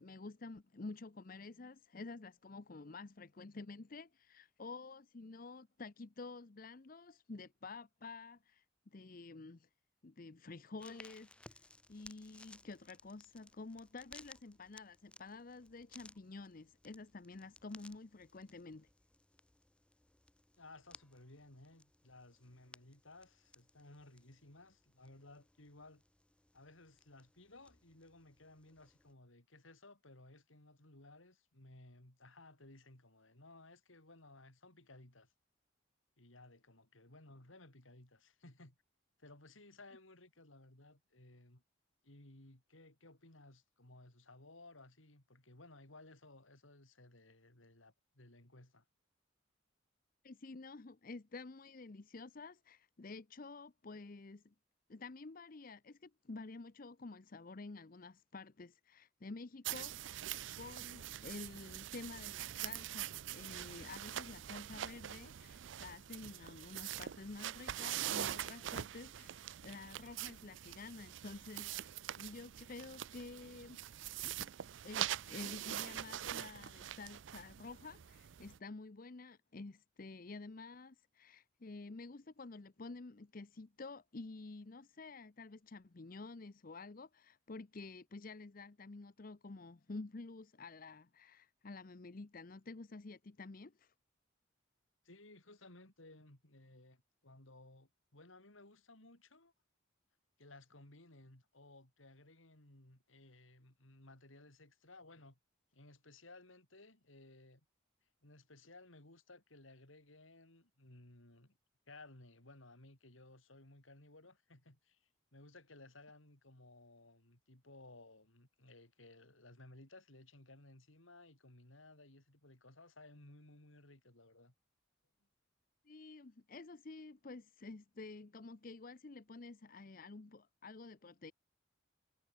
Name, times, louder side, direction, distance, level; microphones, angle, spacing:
voice 1, 0.0-9.7 10.0-11.6 11.9-18.9 50.2-54.5 54.9-60.1 60.6-71.9 72.2-73.8 74.2-74.5 74.8-93.9 125.8-131.3, left 3 dB, 45° left, 0.7 m, -50 dB
sound 1, 10.8-29.1, left 2 dB, 5° left, 0.5 m, -62 dB
voice 2, 20.6-26.0 26.5-35.3 36.2-38.7 39.2-41.6 42.0-48.8 95.0-99.5 100.4-105.4 105.7-107.6 108.2-111.6 111.9-124.5, left 2 dB, 80° left, 4.3 m, -59 dB
sound 2, 59.6-78.6, right 11 dB, 70° right, 0.5 m, -44 dB
head